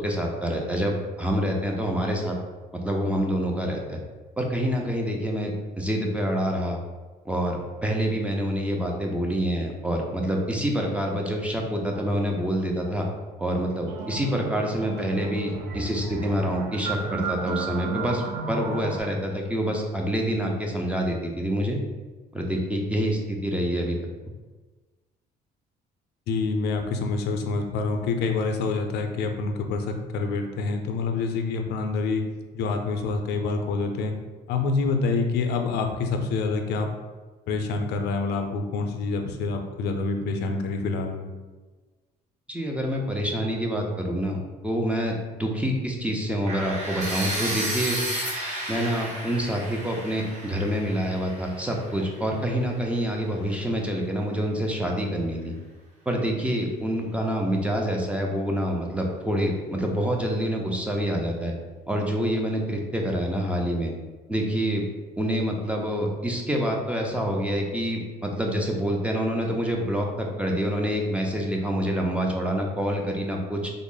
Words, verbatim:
के साथ का रहता है, जब हम रहते हैं तो हमारे साथ मतलब वो हम दोनों का रहता है। पर कहीं न कहीं देखिए मैं ज़िद पे अड़ा रहा और पहले भी मैंने उन्हें ये बातें बोली हैं और मतलब इसी प्रकार बस जब शक होता था मैं उन्हें बोल देता था और मतलब इसी प्रकार से मैं पहले भी इस स्थिति में रहा हूँ कि शक करता था उस समय पे बस। पर वो ऐसा रहता था कि वो बस अगले दिन आके समझा देती थी मुझे और देखिए यही स्थिति रही है अभी तक तो। जी, मैं आपकी समस्या को समझ पा रहा हूँ कि कई बार ऐसा हो जाता है कि अपन उनके ऊपर शक कर बैठते हैं, तो मतलब जैसे कि अपना अंदर ही जो आत्मविश्वास कई बार खो देते हैं। आप मुझे ये बताइए कि अब आपकी सबसे ज़्यादा क्या परेशान कर रहा है? मतलब आपको कौन-सी चीज़ सबसे आपको ज़्यादा अभी परेशान करी फिलहाल? जी, अगर मैं परेशानी की बात करूँ ना, तो मैं दुखी किस चीज़ से हूँ अगर आपको बताऊँ तो देखिए, मैं ना उन साथी को अपने घर में मिलाया हुआ था, सब कुछ और कहीं न कहीं आगे भविष्य में चल के ना मुझे उनसे शादी करनी थी। पर देखिए, उनका ना मिजाज ऐसा है, वो ना मतलब थोड़े मतलब बहुत जल्दी उन्हें गुस्सा भी आ जाता है और जो ये मैंने कृत्य करा है ना हाल ही में, देखिए उन्हें मतलब इसके बाद तो ऐसा हो गया है कि मतलब जैसे बोलते हैं ना, उन्होंने तो मुझे ब्लॉक तक कर दिया। उन्होंने एक मैसेज लिखा मुझे लंबा-चौड़ा, ना कॉल करी, ना कुछ।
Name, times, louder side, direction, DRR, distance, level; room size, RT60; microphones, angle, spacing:
voice 1, 0.0-2.3 2.7-4.0 4.4-6.8 7.2-13.1 13.4-21.8 22.3-24.0 42.5-48.0 48.7-55.6 56.1-61.5 61.9-63.9 64.3-64.9 65.2-73.7, equal, 5° right, 0 dB, 0.5 m, -27 dB
sound 1, 13.9-19.0, right 4 dB, 70° right, 0.5 m, -33 dB
voice 2, 26.3-32.2 32.5-34.1 34.5-36.9 37.5-41.3, left 4 dB, 80° left, 5 dB, 0.5 m, -27 dB
sound 2, 46.5-52.4, right 1 dB, 45° right, 0.9 m, -32 dB
3.5 x 2.0 x 3.8 m, 1.3 s
cardioid pair, 110°, 17 cm